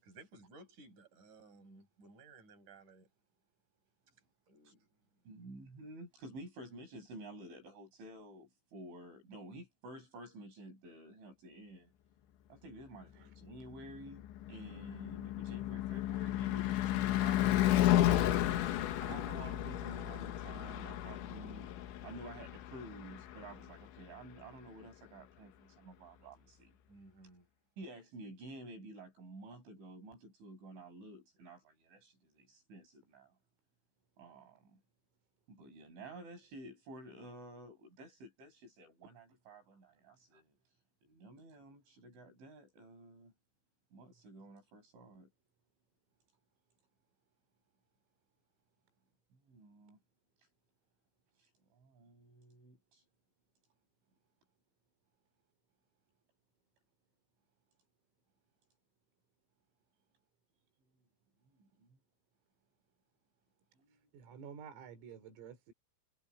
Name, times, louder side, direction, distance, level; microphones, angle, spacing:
voice 1, 0.0-3.1 4.5-4.9 26.9-27.5, right 3 dB, 40° right, 7.5 m, -58 dB
voice 2, 5.3-11.9 12.5-14.2 14.5-18.6 19.0-21.8 22.0-26.8 27.8-33.4 34.2-34.8 35.5-40.5 41.0-43.3 43.9-45.3 49.5-50.0 51.4-53.0 61.6-61.9 63.8-64.0, right 2 dB, 65° right, 10.0 m, -52 dB
Car passing by / Truck / Engine, 13.7-24.0, left 13 dB, 70° left, 3.7 m, -33 dB
voice 3, 63.9-65.7, right 7 dB, 90° right, 6.2 m, -52 dB
omnidirectional pair, 5.8 m